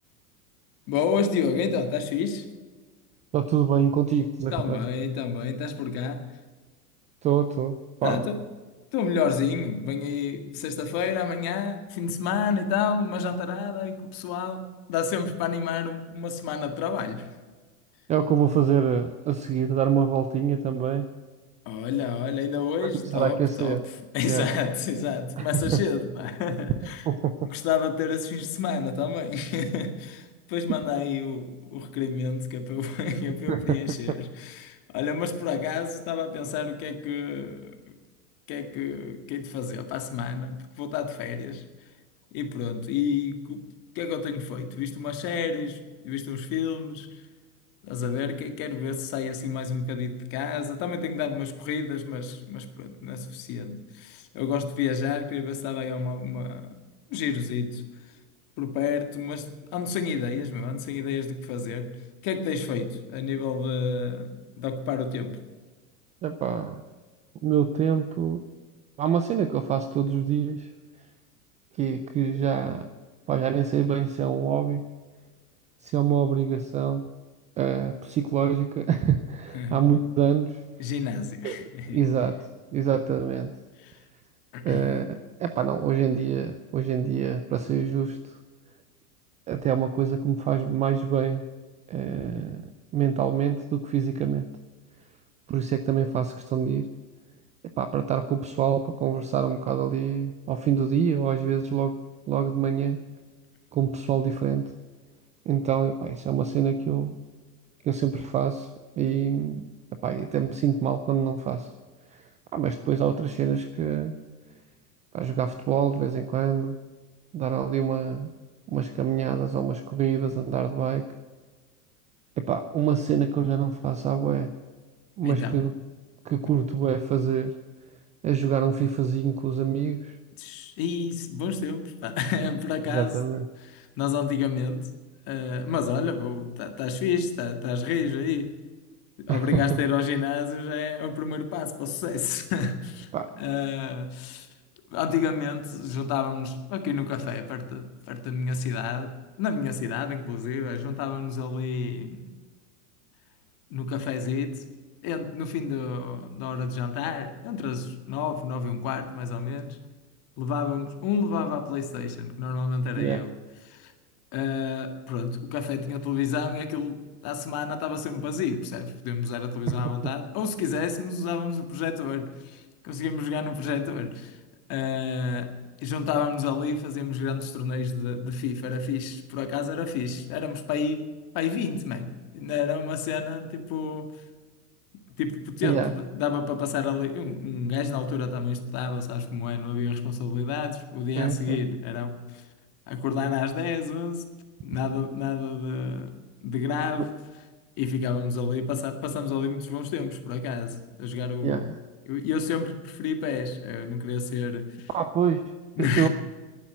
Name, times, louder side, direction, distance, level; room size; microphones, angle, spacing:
voice 1, 0.9-2.5 4.5-6.3 8.0-8.4 8.9-17.3 21.7-23.8 24.1-27.1 27.4-37.8 38.5-41.6 42.3-43.7 44.0-47.1 47.8-56.8 57.1-57.9 58.6-65.4 79.5-79.8 80.8-82.1 83.8-84.0 84.5-84.9 125.2-125.6 130.4-133.2 133.6-134.9 135.3-138.6 139.2-143.1 143.4-144.5 144.9-152.3 153.7-154.7 155.0-159.8 160.4-163.3 163.7-163.9 164.3-174.4 174.7-181.1 181.3-184.2 185.2-192.4 192.9-194.3 194.6-197.1 197.8-201.7 202.1-204.9 205.8-206.1, left 6 dB, 45° left, 2.1 m, -30 dB
voice 2, 3.3-4.8 7.2-8.2 18.1-21.1 23.1-23.8 24.3-24.5 25.4-25.8 27.1-27.5 33.5-33.8 34.1-34.2 66.2-66.8 67.4-68.4 69.0-70.7 71.8-72.9 73.3-74.9 75.8-77.0 77.6-80.6 81.4-82.5 82.7-83.5 84.6-88.3 89.5-91.4 91.9-92.6 92.9-94.5 95.5-96.9 97.8-102.0 102.3-103.1 103.7-104.7 105.5-107.2 107.8-108.7 109.0-109.7 110.0-111.7 112.1-112.2 112.5-114.2 115.1-116.8 117.3-118.3 118.7-121.0 122.4-124.5 125.2-125.7 126.2-127.5 128.2-130.2 132.9-133.5 139.3-139.8 143.1-143.3 162.9-163.3 169.7-169.9 185.6-185.9 191.2-191.6 197.0-197.1 201.4-201.8 204.9-205.4 205.8-206.1, right 8 dB, 15° right, 0.3 m, -26 dB
12.0 x 10.0 x 8.9 m
hypercardioid pair, 115°, 48 cm